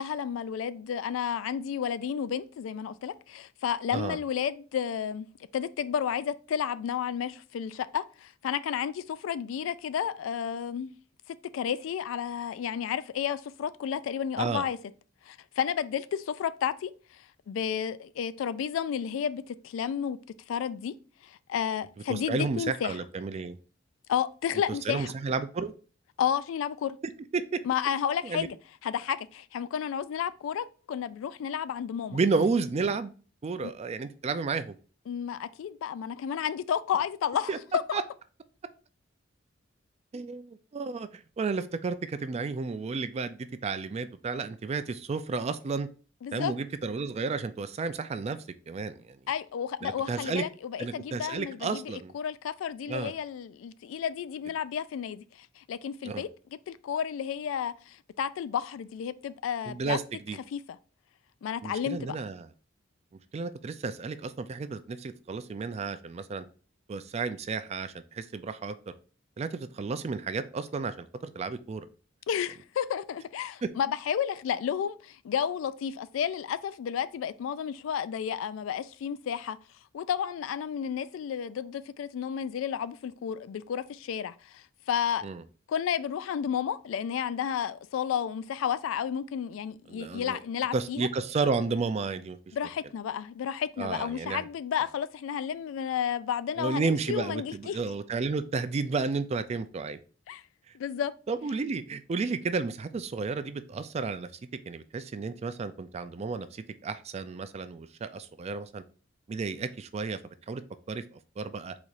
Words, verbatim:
ها لمّا الولاد أنا عندي ولدين وبنت زي ما أنا قُلت لك، فلمّا آه. الولاد ابتدت تكبر وعايزة تلعب نوعًا ما ش في الشقة، فأنا كان عندي سُفرة كبيرة كده آمم، سِت كراسي على يعني عارف هي السُفرات كلّها تقريبًا يا أربعة آه. يا ستة فأنا بدِّلت السُفرة بتاعتي ب آآ، ترابيزة من اللي هي بتتلَم وبتتفرد دي آآ، فدي بتوسّعي لهم ادّتني مساحة والّا مساحة. بتعملي إيه؟ آه، تخلق بتوسّعي لهم مساحة. مساحة يلعبوا كورة؟ آه، عشان يلعبوا كورة. ما أنا هاقول لك حاجة، يعني هاضحّكك، إحنا أمّا كنّا نعوز نلعب كورة كنّا بنروح نلعب عند ماما. بنعوز نلعب كورة، آه، يعني أنتِ بتلعبي معاهم. ما أكيد بقى، ما أنا كمان عندي طاقة وعايزة أطلّعها. آه، وأنا اللي افتكرتِك هتمنعيهم وباقول لِك بقى ادّيتِ تعليمات وبتاع، لأ أنتِ بِعتِ السُفرة أصلًا تمام، بالضبط. وجبتِ ترابيزة صغيّرة عشان توسّعي مساحة لنفسِك كمان يعني، أيوه، وخ ده أنا كنت وخلّي بالك هاسألِك ده أنا وبقيت كنت أجيب بقى مش هاسألِك باجيب أصلًا الكورة الكَفر دي اللي هي آه. ال التقيلة دي، دي بنلعب بيها في النادي، لكن في آه. البيت جِبت الكِوَر اللي هي بتاعة البحر دي، اللي هي بتبقى البلاستيك بلاستيك دي. خفيفة، ما أنا المشكلة اتعلّمت إن بقى. أنا المشكلة إن أنا كنت لسه هاسألِك أصلًا في حاجات بت نِفْسِك تتخلّصي منها عشان مثلًا توسّعي مساحة، عشان تحسّي براحة أكتر، طلعتِ بتتخلّصي من حاجات أصلًا عشان خاطر تلعبي كورة، يعني ما باحاول أخلق لهم جو لطيف، أصل هي للأسف دلوقتي بقت معظم الشُقق ضيّقة، ما بقاش في مساحة، وطبعًا أنا من الناس اللي ضد فكرة إن هُم ينزلوا يلعبوا في الكور بالكورة في الشارع، إمم. فكنّا يا بنروح عند ماما، لإن هي عندها صالة ومساحة واسعة أوي ممكن يعني ي يلع نلعب يكس فيها. يكسّروا عند ماما عادي ما فيش مشكلة. براحتنا بقى، براحتنا بقى آه، ومش يعني ع عاجبِك بقى خلاص إحنا هنلِم بعضنا ونمشي وهنمشي بقى وما بت ب آه، نجيلكيش. وتعلنوا التهديد بقى إن أنتم هتمشوا عادي. بالضبط. طَب قولي لي قولي لي كده المساحات الصغيّرة دي بتأثّر على نفسيتِك، يعني بتحسّي إن أنتِ مثلًا كنتِ عند ماما نفسيتِك أحسن مثلًا والشقة الصغيّرة مثلًا مضايقاكِ شوية، فبتحاولي تفكّري في أفكار بقى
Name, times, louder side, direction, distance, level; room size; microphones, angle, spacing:
voice 1, 0.0-5.3 5.5-10.9 11.3-14.8 15.3-20.2 20.5-20.9 21.2-22.9 24.1-25.1 26.2-27.0 27.6-28.6 28.8-32.2 35.1-38.0 46.2-46.5 49.3-55.2 55.6-56.3 56.7-60.0 60.5-60.6 61.4-62.2 72.3-79.6 79.9-85.3 85.7-91.1 92.5-97.8 100.3-100.4 100.7-101.1, left 8 dB, 85° left, 0.3 m, -32 dB
voice 2, 22.1-23.6 24.9-25.7 27.3-27.6 28.2-28.5 32.1-33.1 33.4-34.7 37.5-37.6 37.9-38.0 40.1-45.9 46.3-48.4 48.7-49.2 49.8-50.4 50.8-52.1 52.9-53.1 56.0-56.2 59.7-60.4 61.6-62.5 63.3-66.4 66.9-68.9 69.4-71.9 73.6-73.7 85.2-85.4 89.9-90.4 90.7-92.5 93.8-94.5 96.6-100.0 101.3-104.3 104.7-108.8 109.3-110.2 110.5-110.6 110.9-111.7, right 4 dB, 35° right, 0.3 m, -32 dB
4.0 x 2.5 x 4.7 m
head